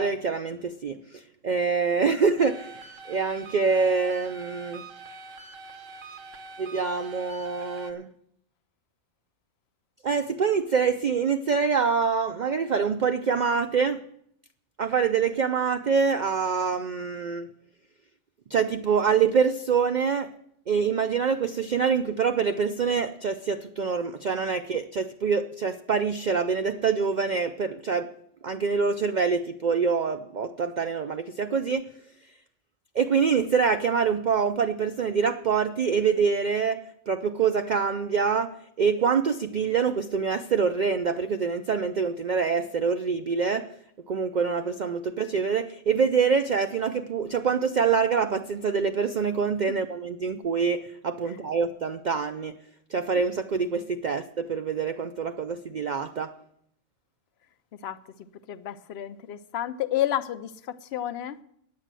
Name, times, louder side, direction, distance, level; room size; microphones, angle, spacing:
voice 1, 0.0-2.7 3.1-4.8 6.6-8.1 10.0-14.0 14.8-17.5 18.5-20.3 20.7-28.1 28.4-31.9 33.0-43.7 44.1-52.5 52.9-56.3, right 5 dB, 55° right, 0.5 m, -25 dB
sound 1, 2.4-7.9, right 3 dB, 85° right, 1.4 m, -44 dB
voice 2, 57.8-61.4, left 12 dB, 65° left, 0.8 m, -31 dB
9.5 x 9.1 x 7.5 m
omnidirectional pair, 1.3 m